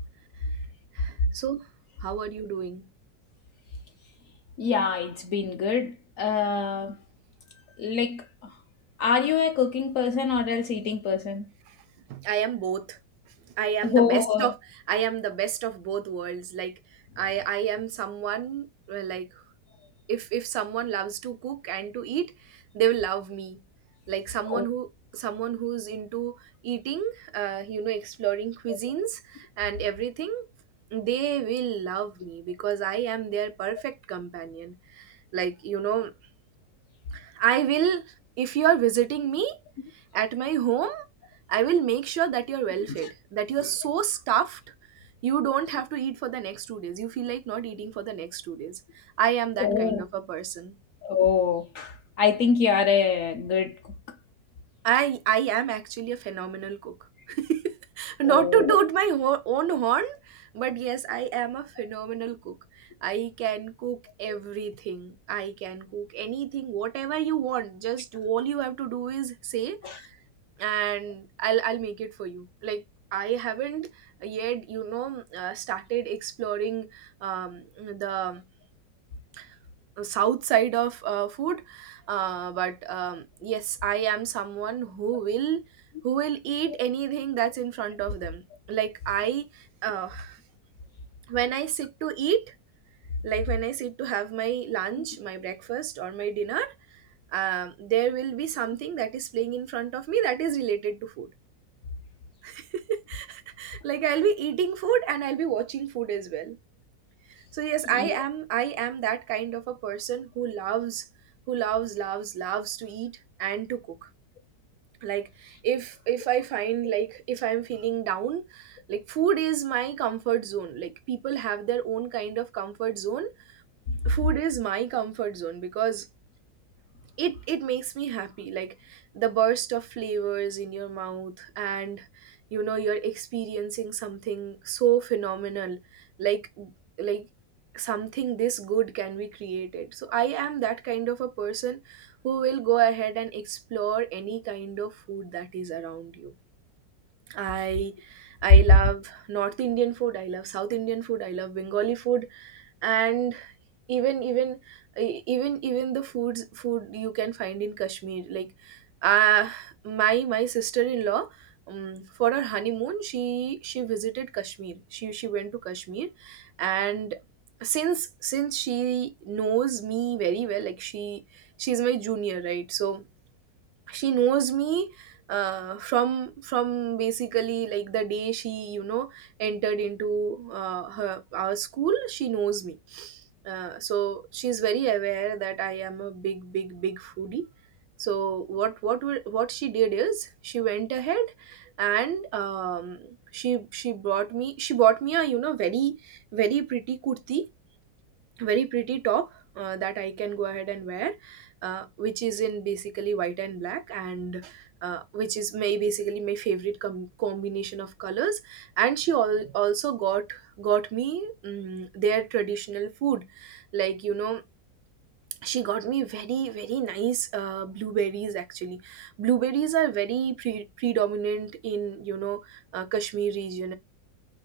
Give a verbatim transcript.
So, how are you doing? Yeah, it's been good. Uh, like, are you a cooking person or else eating person? I am both. I am the best of Oh, I am the best of both worlds. Like I I am someone well, like if if someone loves to cook and to eat, they will love me. Like someone oh, who someone who's into eating, uh, you know, exploring cuisines and everything, they will love me because I am their perfect companion. Like, you know, I will, if you are visiting me at my home, I will make sure that you're well fed, that you're so stuffed, you don't have to eat for the next two days. You feel like not eating for the next two days. I am that kind oh, of a person. oh. I think you are a good cook. I, I am actually a phenomenal cook. Not to Oh, toot my ho- own horn, but yes, I am a phenomenal cook. I can cook everything. I can cook anything, whatever you want. Just all you have to do is say, and I'll I'll make it for you. Like I haven't yet, you know, uh, started exploring um, the south side of uh, food, uh, but um, yes, I am someone who will who will eat anything that's in front of them. Like I, uh, when I sit to eat, like when I sit to have my lunch, my breakfast, or my dinner, um, there will be something that is playing in front of me that is related to food. Like I'll be eating food and I'll be watching food as well. So yes, i am i am that kind of a person who loves who loves loves loves to eat and to cook. Like if if I find, like if I'm feeling down, like food is my comfort zone. Like people have their own kind of comfort zone. Food is my comfort zone because it it makes me happy. Like the burst of flavors in your mouth, and you know, you're experiencing something so phenomenal. like like something this good can be created. So I am that kind of a person who will go ahead and explore any kind of food that is around you. I I love North Indian food, I love South Indian food, I love Bengali food, and even even e- even even the foods food you can find in Kashmir. Like uh my my sister-in-law, um, for her honeymoon, she she visited Kashmir. She she went to Kashmir, and since since she knows me very well, like she she's my junior, right? So she knows me uh, from from basically like the day she, you know, entered into uh, her our school. She knows me, uh, so she's very aware that I am a big big big foodie. So what what would- what she did is she went ahead and um, she she brought me she bought me a, you know, very very pretty kurti, very pretty top uh, that I can go ahead and wear, uh, which is in basically white and black, and uh, which is my basically my favorite com- combination of colors. And she al- also got got me um, their traditional food. Like, you know, she got me very very nice uh, blueberries. Actually, blueberries are very pre- predominant in, you know, uh, Kashmir region.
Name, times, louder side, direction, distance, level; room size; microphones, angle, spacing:
voice 1, 0.9-1.7 2.0-2.9 12.1-13.0 13.6-14.6 14.9-16.7 17.2-19.3 20.1-23.6 24.1-24.9 25.1-26.4 26.6-30.4 30.9-35.0 35.3-36.1 37.1-39.6 40.1-41.0 41.5-44.6 45.2-48.8 49.2-50.8 54.8-56.9 57.3-69.8 70.6-72.8 73.1-73.9 74.2-78.5 79.4-79.5 80.0-85.6 86.0-88.4 88.7-90.4 91.3-92.4 93.2-96.7 97.3-101.3 102.4-106.6 107.5-111.0 111.5-114.1 115.0-123.3 124.0-126.1 127.2-136.7 137.0-137.2 137.7-146.3 147.3-153.5 153.9-167.2 167.6-171.2 171.6-173.0 173.9-187.5 188.0-197.5 198.4-199.3 199.6-214.4 215.4-223.8, right 10 dB, 85° right, 1.3 m, -28 dB
voice 2, 4.6-7.0 7.8-8.5 9.0-11.4 13.8-14.5 24.5-24.6 43.0-43.1 43.6-43.7 49.6-50.1 51.0-53.7 58.2-58.7 64.3-64.4 69.8-70.0 86.7-86.8 95.0-95.1 107.9-108.2 148.7-148.8, left 6 dB, 60° left, 0.9 m, -24 dB
4.2 x 2.7 x 2.9 m
omnidirectional pair, 1.9 m